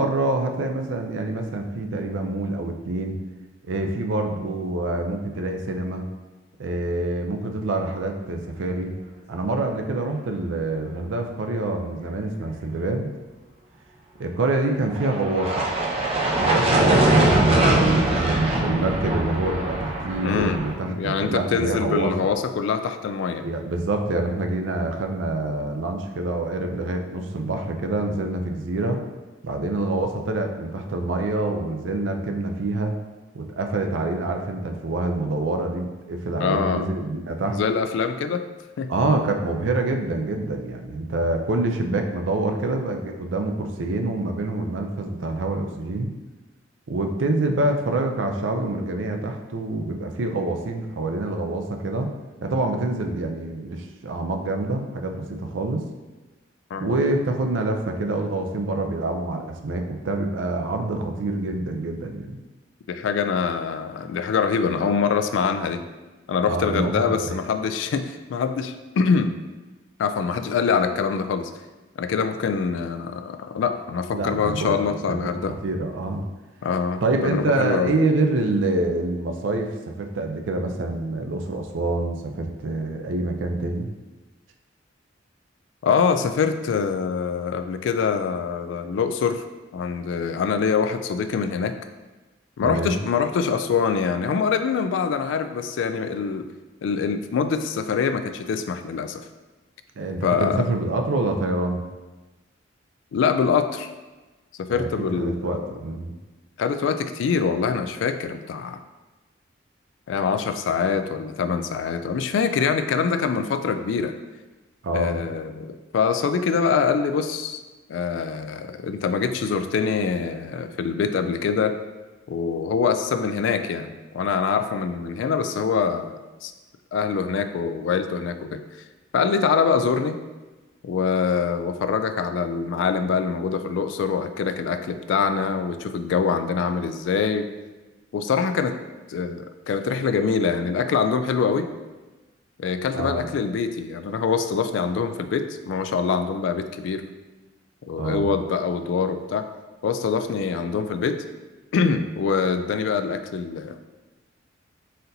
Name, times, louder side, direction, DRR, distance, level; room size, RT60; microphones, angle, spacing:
voice 1, 0.0-3.2 3.6-6.1 6.6-8.9 9.3-13.1 14.2-15.7 16.4-22.3 23.4-29.0 29.4-33.0 33.3-37.6 38.9-46.1 46.9-52.1 52.4-55.8 56.8-62.4 66.5-67.3 74.1-76.2 77.0-83.9 92.6-93.0 100.0-101.8 104.7-104.9 105.2-106.1 114.8-115.2 142.9-143.3 148.0-148.3, right 2 dB, 90° right, 4 dB, 0.5 m, -26 dB
sound 1, 14.9-20.7, right 1 dB, 30° right, 0.6 m, -21 dB
voice 2, 20.2-20.6 20.9-23.5 36.4-36.9 37.5-38.4 38.8-38.9 56.7-56.9 62.9-65.8 66.3-69.3 70.0-71.5 72.0-75.5 76.6-77.9 85.8-89.4 89.7-91.7 92.6-96.5 96.8-99.3 100.2-100.7 103.1-103.9 104.6-105.6 106.6-108.8 110.1-114.1 114.9-117.6 117.9-121.8 122.3-126.5 126.9-128.6 129.1-130.2 130.8-137.5 138.1-138.7 139.1-141.7 142.6-147.1 147.9-149.5 149.8-151.2 151.7-153.8, left 6 dB, 80° left, 9 dB, 0.3 m, -24 dB
4.2 x 2.7 x 3.9 m, 1.2 s
head